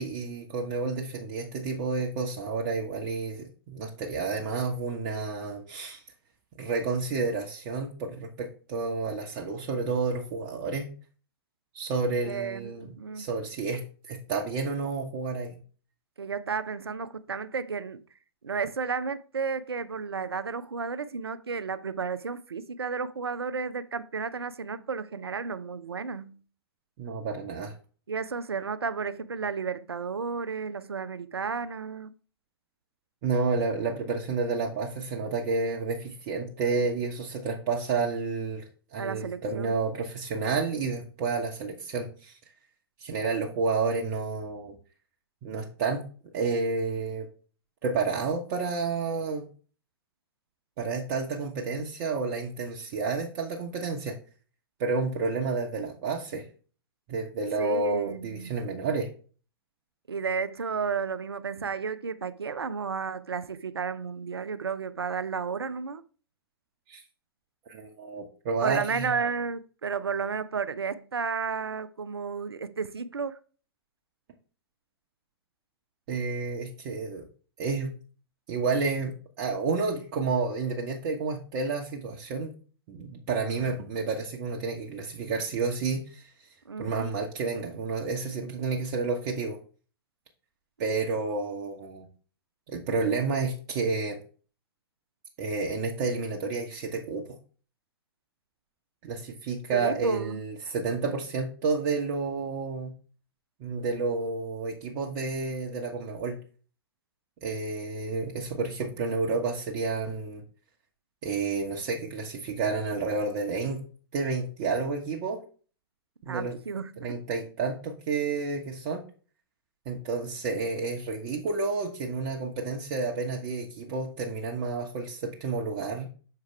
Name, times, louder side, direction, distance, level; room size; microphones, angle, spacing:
voice 1, 0.0-6.0 6.6-10.9 11.7-12.9 13.1-15.6 27.0-27.7 33.2-42.4 43.0-44.8 45.4-46.0 46.3-47.3 47.8-49.4 50.8-54.2 54.8-56.4 57.1-59.1 66.9-67.0 67.7-69.1 76.1-77.3 77.6-77.9 78.5-82.5 82.9-86.5 86.8-89.6 90.8-92.1 92.7-94.2 95.4-97.3 99.0-102.9 103.6-106.4 107.4-110.4 111.2-113.8 114.1-115.4 116.2-116.6 117.0-119.0 119.8-126.1, right 4 dB, 45° right, 1.1 m, -30 dB
voice 2, 12.3-13.3 16.2-18.0 18.4-26.4 28.1-32.1 39.0-39.8 57.6-58.5 60.1-66.0 68.6-73.4 86.7-87.1 99.7-100.4 116.3-117.2, right 5 dB, 85° right, 0.5 m, -32 dB
6.6 x 4.6 x 3.2 m
figure-of-eight pair, 110°, 13 cm